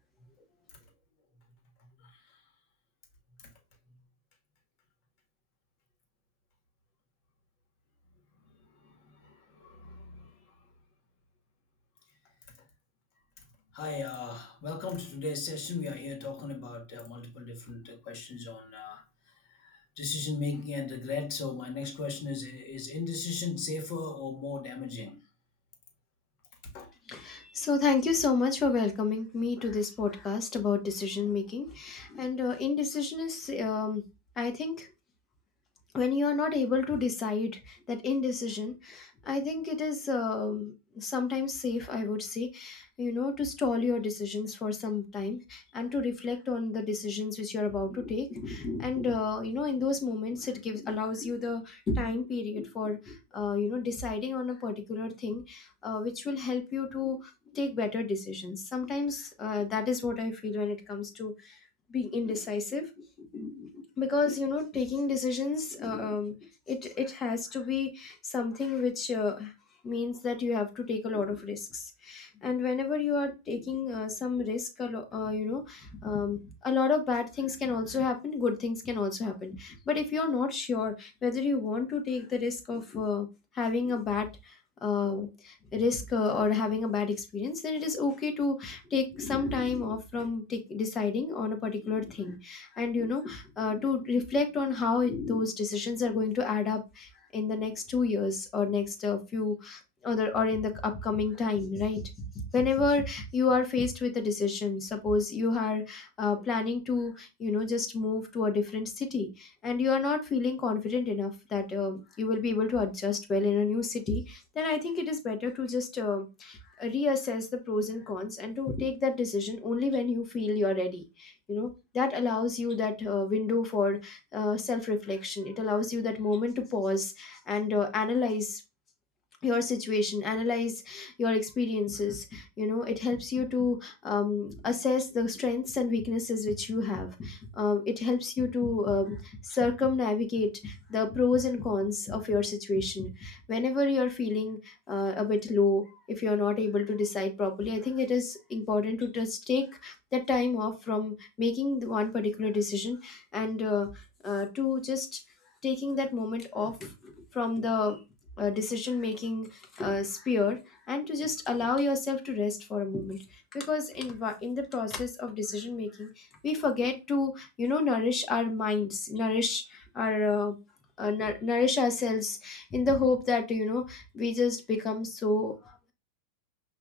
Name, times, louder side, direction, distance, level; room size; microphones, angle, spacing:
voice 1, 8.8-10.3 13.7-19.0 19.6-25.2 26.7-26.9, left 4 dB, 50° left, 1.4 m, -37 dB
voice 2, 27.1-34.0 34.4-34.9 35.9-61.5 61.9-62.9 63.2-66.3 66.7-69.5 69.8-83.3 83.5-84.5 84.8-102.0 102.5-121.7 121.9-128.6 129.4-155.2 155.6-158.0 158.4-160.6 160.9-163.2 163.5-170.5 171.0-175.9, left 4 dB, 25° left, 1.1 m, -30 dB
5.7 x 2.6 x 2.3 m
hypercardioid pair, 100°, 0 cm